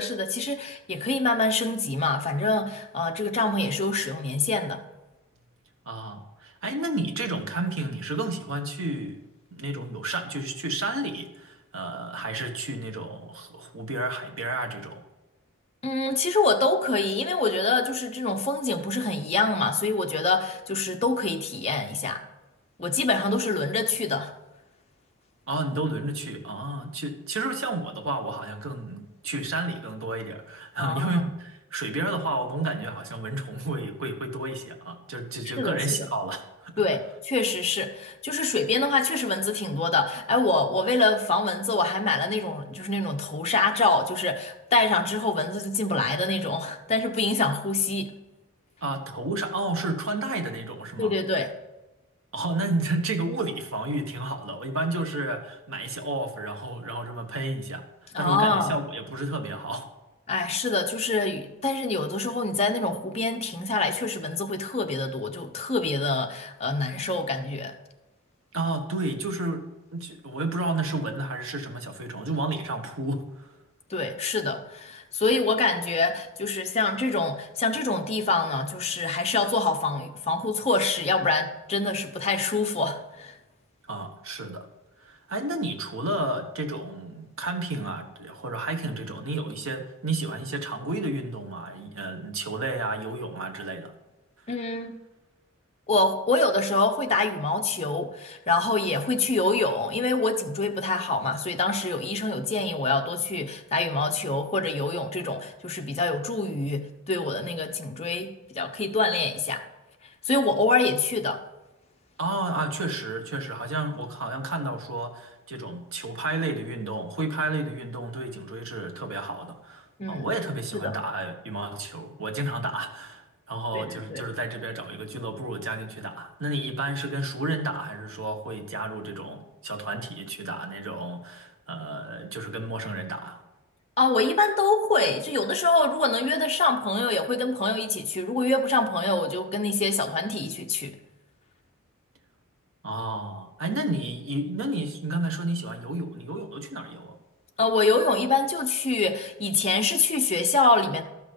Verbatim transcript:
是的，其实也可以慢慢升级嘛，反正呃这个帐篷也是有使用年限的。啊，哎，那你这种 camping，你是更喜欢去那种有山，就是去山里，呃，还是去那种河湖边儿、海边儿啊这种？嗯，其实我都可以，因为我觉得就是这种风景不是很一样嘛，所以我觉得就是都可以体验一下。我基本上都是轮着去的。啊，你都轮着去啊？去，其实像我的话，我好像更去山里更多一点儿啊，因为哦，水边儿的话，我总感觉好像蚊虫会会会多一些啊，就这这是的，个人是的。喜好了。对，确实是，就是水边的话，确实蚊子挺多的。哎，我我为了防蚊子，我还买了那种就是那种头纱罩，就是戴上之后蚊子就进不来的那种，但是不影响呼吸。啊，头上哦是穿戴的那种是对吗？对对，哦，那你这这个物理防御挺好的。我一般就是买一些 off，然后然后这么喷一下，但是我感觉效哦，果也不是特别好。哎，是的，就是，但是有的时候你在那种湖边停下来，确实蚊子会特别的多，就特别的呃难受感觉。啊，对，就是就我也不知道那是蚊子还是是什么小飞虫，就往脸上扑。对，是的，所以我感觉就是像这种像这种地方呢，就是还是要做好防防护措施，要不然真的是不太舒服。啊，是的。哎，那你除了这种 camping 啊或者 hiking 这种，你有一些你喜欢一些常规的运动吗？嗯，球类啊、游泳啊之类的。嗯，我我有的时候会打羽毛球，然后也会去游泳，因为我颈椎不太好嘛，所以当时有医生有建议我要多去打羽毛球或者游泳这种，就是比较有助于对我的那个颈椎比较可以锻炼一下，所以我偶尔也去的。啊啊，确实确实，好像我好像看到说，这种球拍类的运动、挥拍类的运动对颈椎是特别好的。啊，我嗯，也特别喜是的，欢打羽毛球，我经常打，然后对对对。就是就是在这边找一个俱乐部加进去打。那你一般是跟熟人打，还是说会加入这种小团体去打那种，呃，就是跟陌生人打？啊，我一般都会，就有的时候如果能约得上朋友，也会跟朋友一起去；如果约不上朋友，我就跟那些小团体一起去。哦，哎，那你你那你你刚才说你喜欢游泳，你游泳都去哪儿游啊？呃，我游泳一般就去，以前是去学校里面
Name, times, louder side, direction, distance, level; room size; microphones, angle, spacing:
voice 1, 0.0-4.8 15.8-22.2 22.8-24.3 30.8-31.2 35.6-35.8 36.8-48.1 51.0-51.5 58.1-58.7 60.3-67.7 73.9-83.3 94.5-94.9 95.9-109.6 110.3-111.4 120.0-120.3 120.7-120.9 123.7-124.2 134.0-141.0 147.6-151.0, left 3 dB, 30° left, 0.8 m, -25 dB
voice 2, 5.9-9.2 9.5-15.0 25.5-36.7 48.8-51.1 52.3-59.9 68.5-69.6 69.9-73.5 83.9-84.7 85.0-93.9 112.2-133.4 142.8-147.2, right 2 dB, 70° right, 1.3 m, -31 dB
12.5 x 6.0 x 5.2 m
head